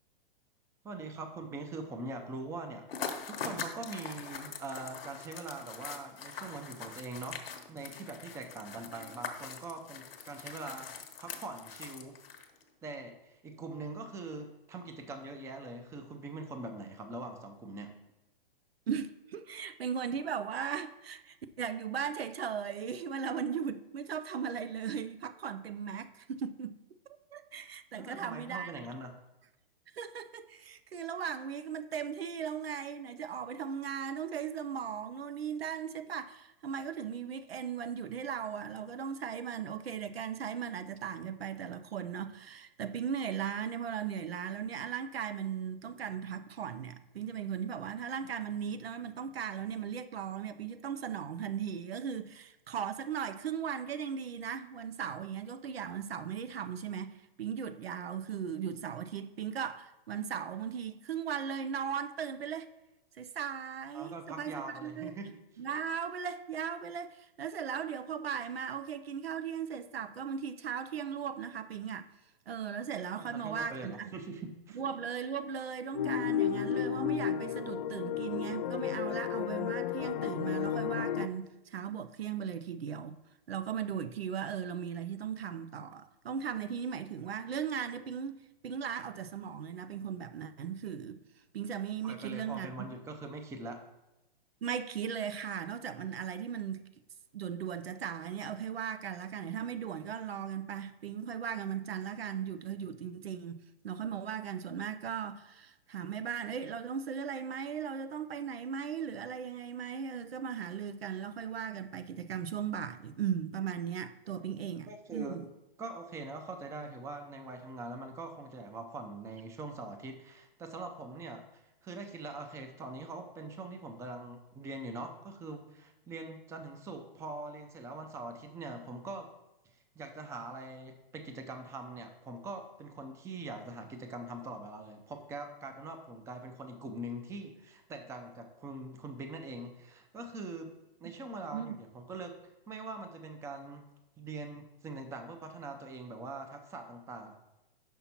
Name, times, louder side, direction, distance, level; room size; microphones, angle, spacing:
voice 1, 0.8-2.9 3.3-7.4 7.7-10.9 11.2-12.2 12.8-18.0 27.9-29.1 63.9-65.3 73.2-74.8 92.0-93.8 114.3-114.4 114.9-115.4 115.8-129.3 129.6-140.7 141.0-142.4 142.7-143.8 144.2-147.3, right 2 dB, 10° right, 0.5 m, -43 dB
sound 1, 2.9-12.6, left 6 dB, 70° left, 1.0 m, -43 dB
voice 2, 18.9-26.8 27.3-28.7 29.9-62.7 63.2-65.1 65.6-72.1 72.5-74.1 74.7-83.1 83.5-91.2 91.5-92.9 94.6-96.8 97.3-115.5 141.5-141.7, right 7 dB, 85° right, 0.6 m, -37 dB
sound 2, 75.9-81.3, left 9 dB, 50° left, 0.5 m, -33 dB
5.8 x 5.5 x 4.3 m
hypercardioid pair, 125°, 29 cm